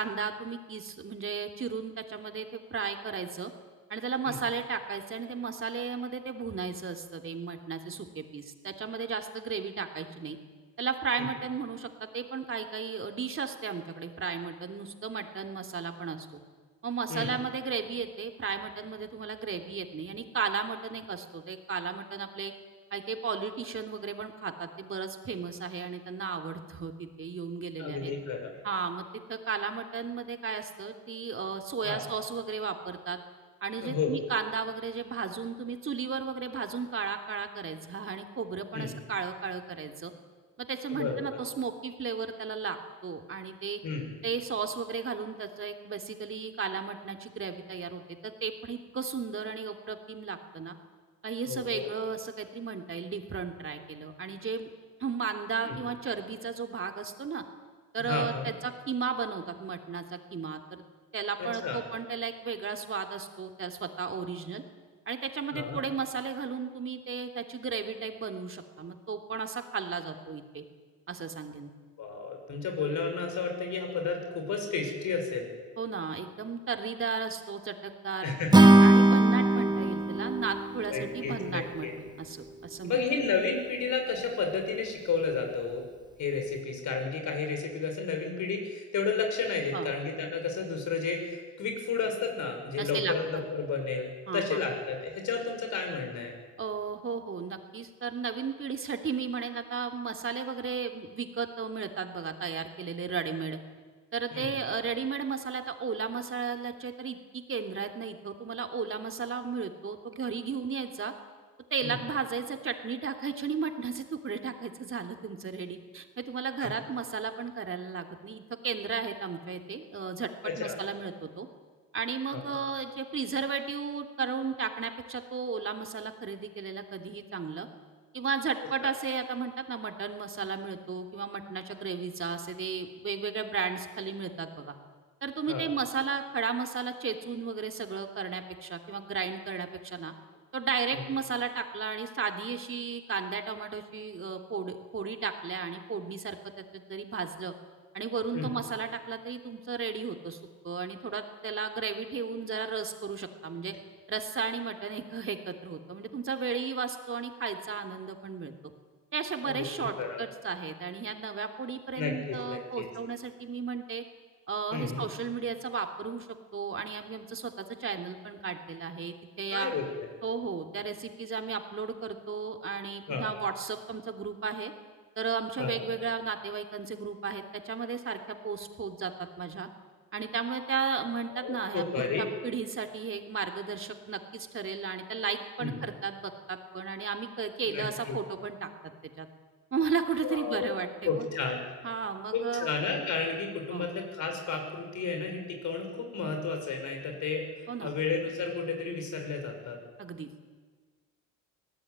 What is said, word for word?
कांदा तुम्ही किस म्हणजे चिरून त्याच्यामध्ये ते फ्राय करायचं आणि त्याला हं. मसाले टाकायचे आणि ते मसाल्यामध्ये ते भुनायचं असतं ते मटणाचे सुके पीस. त्याच्यामध्ये जास्त ग्रेव्ही टाकायची नाही. त्याला फ्राय हं, हं. मटण म्हणू शकता. ते पण काही-काही अ, डिश असते आमच्याकडे फ्राय मटण. नुसतं मटण मसाला पण असतो. मग हं, हं. मसाल्यामध्ये ग्रेव्ही येते. फ्राय मटणमध्ये तुम्हाला ग्रेव्ही येत नाही आणि काला मटण एक असतो. ते काला मटण आपले काही-काही पॉलिटिशियन वगैरे पण खातात. ते बरंच फेमस आहे आणि त्यांना आवडतं. तिथे येऊन गेलेले आहेत. अगदी खरं. हां, मग तिथं काला मटणमध्ये काय असतं, की अ, सोया हां. सॉस वगैरे वापरतात आणि जे तुम्ही हो. कांदा वगैरे जे भाजून तुम्ही चुलीवर वगैरे भाजून काळा-काळा करायचा आणि खोबरं पण असं हं. काळं-काळं करायचं. मग त्याचं म्हणतो ना, बरोबर. तो स्मोकी फ्लेवर त्याला लागतो आणि ते हं. ते सॉस वगैरे घालून त्याचं एक बेसिकली काला मटणाची ग्रेव्ही तयार होते. तर ते पण इतकं सुंदर आणि अप्रतिम लागतं ना, काही असं हो. वेगळं असं काहीतरी म्हणता येईल, डिफरंट ट्राय केलं आणि जे मांदा हं. किंवा चरबीचा जो भाग असतो ना, तर हां, अ, हां. त्याचा किमा बनवतात, मटणाचा किमा. तर त्याला पण अच्छा. तो पण त्याला एक वेगळा स्वाद असतो, त्या स्वतः ओरिजिनल आणि त्याच्यामध्ये हां. थोडे मसाले घालून तुम्ही ते त्याची ग्रेव्ही टाइप बनवू शकता. मग तो पण असा खाल्ला जातो इथे, असं सांगेन. वॉव! तुमच्या बोलण्यावरून असं वाटतं की हा पदार्थ खूपच टेस्टी असेल. हो ना, एकदम तर्रीदार असतो, चटकदार आणि भन्नाट म्हणता येईल त्याला. नादखुळ्यासाठी नक्कीच, भन्नाट नक्कीच. मटण असं, असं मग हे म्हणेन. नवीन पिढीला कशा पद्धतीने शिकवलं जातं हो, हे रेसिपीज? कारण की काही रेसिपी कसं नवीन पिढी तेवढं लक्ष नाही देत. हो, कारण की त्यांना कसं दुसरं जे क्विक फूड असतात ना, जे तसे लवकरात लागतात. लवकर बनेल, हां, तसे हां. लागतात. ह्याच्यावर तुमचं काय म्हणणं आहे? अ, हो, हो. नक्कीच. तर नवीन पिढीसाठी मी म्हणेन आता मसाले वगैरे विकत मिळतात बघा तयार केलेले रेडीमेड. तर ते हं. अ, रेडीमेड मसाले आता ओला मसाल्याचे तर इतकी केंद्र आहेत ना इथं. तुम्हाला ओला मसाला मिळतो. तो घरी घेऊन यायचा. तो तेलात हं. भाजायचा, चटणी टाकायची आणि मटणाचे तुकडे टाकायचं. झालं तुमचं रेडी. म्हणजे तुम्हाला घरात मसाला पण करायला लागत नाही. इथं केंद्र आहेत आमच्या इथे. अ, झटपट अच्छा. मसाला मिळतो तो. आणि मग हां. अ, जे प्रिझर्व्हेटिव्ह करून टाकण्यापेक्षा तो ओला मसाला खरेदी केलेला कधीही चांगलं किंवा झटपट अच्छा. असे आता म्हणतात ना मटण मसाला मिळतो किंवा मटणाच्या ग्रेव्हीचा असे ते वेगवेगळ्या ब्रँड्स खाली मिळतात बघा. तर तुम्ही ते हां. मसाला खडा मसाला चेचून वगैरे सगळं करण्यापेक्षा किंवा ग्राइंड करण्यापेक्षा ना, तो हं. डायरेक्ट मसाला टाकला आणि साधी अशी कांद्या टोमॅटोची अ, फोड फोडी टाकल्या आणि फोडणीसारखं त्याच्यात जरी भाजलं आणि वरून तो हं. मसाला टाकला तरी तुमचं रेडी होतं सुक्कं आणि थोडा त्याला ग्रेव्ही ठेवून जरा रस करू शकता. म्हणजे रस्सा आणि मटण एक एकत्र होतं. म्हणजे तुमचा वेळही वाचतो आणि खायचा आनंद पण मिळतो. ते असे बरेच अगदी खरं. शॉर्टकट्स आहेत आणि ह्या नव्या पिढीपर्यंत नक्कीच, नक्कीच. पोहोचवण्यासाठी मी म्हणते अ, हे हं. सोशल मीडियाचा वापर होऊ शकतो आणि आम्ही आमचं स्वतःचं चॅनल पण काढलेलं आहे. तिथे या काय बोलताय? हो, हो. त्या रेसिपीज आम्ही अपलोड करतो आणि हां, पुन्हा WhatsApp आमचा ग्रुप आहे. तर आमच्या हां. वेगवेगळ्या नातेवाईकांचे ग्रुप आहेत. त्याच्यामध्ये सारख्या पोस्ट होत जातात माझ्या आणि त्यामुळे त्या म्हणतात ना, ह्या खूप भारी. पुढच्या पिढीसाठी हे एक मार्गदर्शक नक्कीच ठरेल आणि त्या लाईक पण हं. करतात, बघतात पण आणि आम्ही क केलं असा नक्कीच. फोटो पण टाकतात त्याच्यात. मग मला कुठेतरी वॉव! बरं वाटते खूप मग. छान. हां, मग खूप अ, छान हां, कारण की हो, कुटुंबातल्या खास पाककृती आहे ना, हे टिकवणं खूप महत्वाचं आहे. नाहीतर ते हो अ, ना. वेळेनुसार कुठेतरी विसरल्या जातात. अगदीच.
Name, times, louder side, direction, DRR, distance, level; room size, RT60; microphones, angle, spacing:
voice 1, 0.0-3.5 3.9-10.4 10.8-16.4 16.8-22.5 22.9-28.1 28.6-33.2 33.6-40.1 40.6-43.8 44.2-50.8 51.2-54.7 55.0-57.4 57.9-60.8 61.1-64.6 65.1-70.6 71.1-71.7 75.8-78.3 78.8-83.0 89.7-89.9 92.8-93.4 94.3-94.6 96.6-103.6 104.1-111.1 111.7-121.5 121.9-127.7 128.1-134.7 135.2-140.1 140.5-147.5 147.9-150.4 150.6-153.7 154.1-158.5 159.1-164.0 164.5-166.3 166.5-169.7 170.2-174.7 175.2-179.7 180.1-188.7 189.2-189.3 189.7-191.3 191.8-192.7 193.7-193.9 197.7-197.9 200.0-200.3, right 6 dB, 45° right, 5 dB, 3.2 m, -34 dB
voice 2, 27.8-28.5 31.8-32.1 33.8-34.2 38.7-38.9 40.9-41.4 43.8-44.1 51.5-51.9 55.6-55.8 58.0-58.5 61.4-61.8 65.5-65.8 72.0-75.5 78.2-78.7 80.9-81.9 82.8-85.8 86.2-96.3 104.3-104.5 111.8-112.0 116.6-116.7 120.4-120.7 122.3-122.6 128.8-128.9 135.5-135.6 140.9-141.0 148.3-148.5 159.4-159.6 160.0-160.2 162.0-162.9 164.7-165.0 169.5-170.1 173.1-173.3 175.6-175.7 181.3-182.2 185.6-185.8 187.6-188.2 190.2-190.7 191.0-191.6 192.3-197.5 197.8-199.8, left 5 dB, 70° left, 5 dB, 6.6 m, -32 dB
Acoustic guitar / Strum, 78.5-81.8, right 1 dB, 15° right, 1.5 m, -21 dB
25.5 x 18.5 x 9.8 m, 1.5 s
cardioid pair, 90°, 30 cm